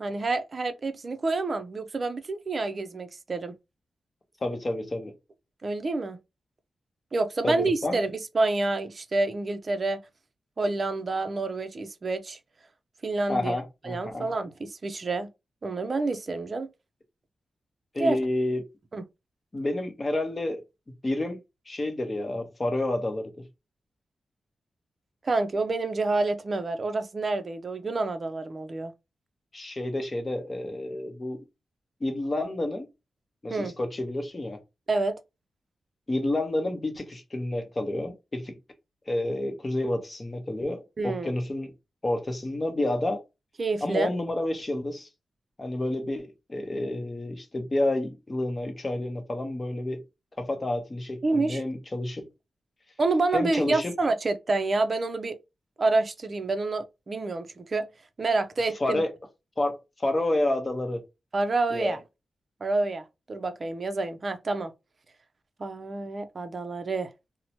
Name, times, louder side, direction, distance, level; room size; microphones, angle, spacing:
voice 1, 0.0-3.5 5.6-6.2 7.1-10.0 10.6-12.4 13.0-13.6 13.8-15.3 15.6-16.7 18.0-18.2 18.9-19.0 25.2-28.9 33.5-33.7 34.9-35.2 41.0-41.3 43.6-44.1 51.2-51.6 53.0-55.4 55.8-57.9 58.2-59.0 61.3-62.0 62.6-64.7 65.6-67.1, right 3 dB, 40° right, 0.4 m, -28 dB
voice 2, 4.4-5.1 7.4-8.0 13.3-14.3 17.9-18.6 19.5-20.6 21.0-21.4 21.7-23.3 29.5-31.4 32.0-32.9 33.4-34.6 36.1-38.5 39.1-41.7 42.0-43.2 43.8-45.1 45.6-50.0 50.4-52.3 53.3-53.9 58.8-59.1 59.6-61.0 61.7-62.0, left 1 dB, 30° left, 0.7 m, -29 dB
2.9 x 2.0 x 2.7 m
wide cardioid pair, 105°, 0 cm